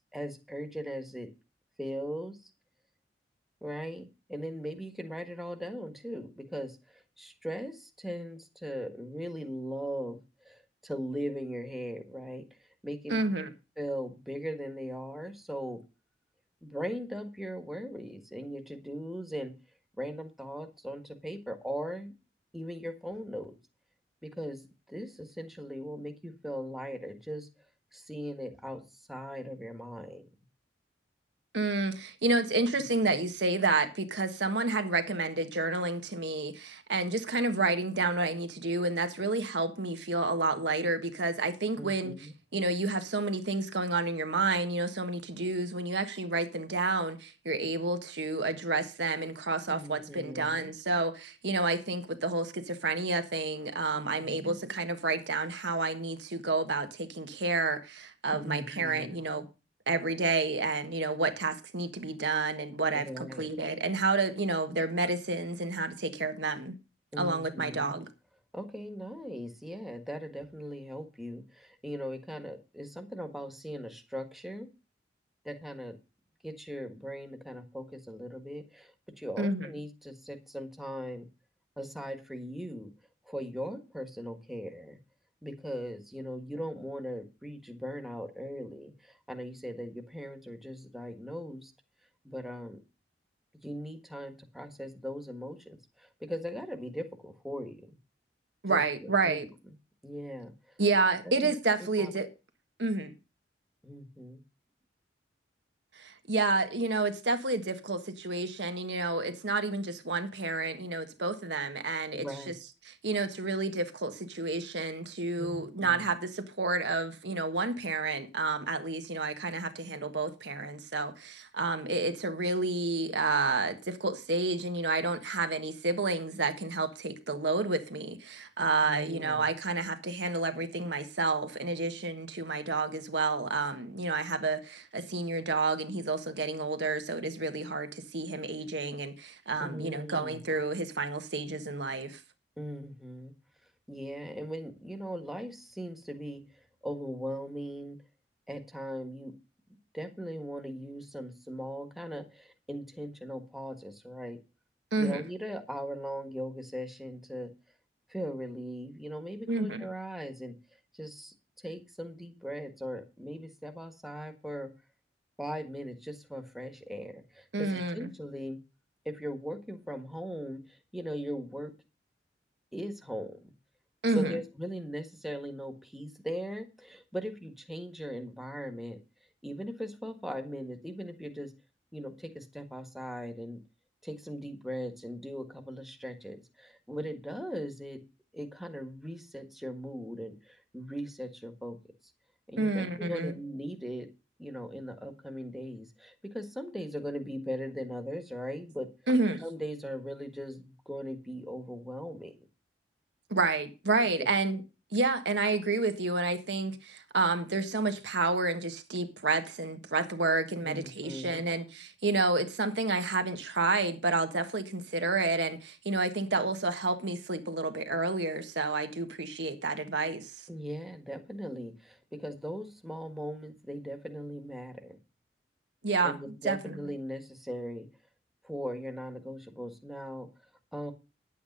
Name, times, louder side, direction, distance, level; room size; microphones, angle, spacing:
voice 1, 0.1-1.3 1.8-2.5 3.6-12.5 12.8-13.2 13.8-15.8 16.6-19.5 20.0-22.1 22.5-23.6 24.2-24.6 24.9-27.5 27.9-28.8 29.1-30.2 41.8-42.3 49.7-50.7 53.9-54.6 58.3-59.2 62.9-63.5 67.1-67.9 68.5-74.7 75.4-76.0 76.4-78.9 79.2-81.3 81.8-82.9 83.2-85.0 85.4-91.7 92.2-92.8 93.6-97.8 98.7-99.4 100.0-100.5 101.2-101.5 102.0-102.1 103.8-104.4 112.1-112.5 115.4-116.0 128.8-129.5 139.6-140.4 142.6-143.3 143.9-146.4 146.8-148.0 148.5-149.3 149.9-154.4 155.0-157.5 158.1-160.6 160.9-161.3 161.6-164.7 165.4-168.6 169.0-171.7 172.7-173.4 174.1-179.0 179.4-181.5 181.9-183.6 184.0-188.0 188.3-191.8 192.5-194.1 194.4-198.9 199.4-202.4 204.2-204.3 210.6-211.6 220.5-225.0 226.0-227.9 228.4-230.3 230.7-230.9, equal, ahead, 1.5 m, -39 dB
voice 2, 13.1-13.5 31.5-42.1 42.5-59.5 59.9-66.7 67.2-68.1 79.4-79.7 98.6-99.4 100.8-102.3 102.8-103.1 105.9-112.5 112.8-142.2 154.9-155.2 159.5-159.9 167.5-168.1 174.0-174.4 192.6-193.3 199.1-199.4 203.3-204.6 204.9-220.5 225.8-226.2 226.4-226.8, right 3 dB, 85° right, 1.6 m, -30 dB
10.5 x 8.4 x 5.3 m
head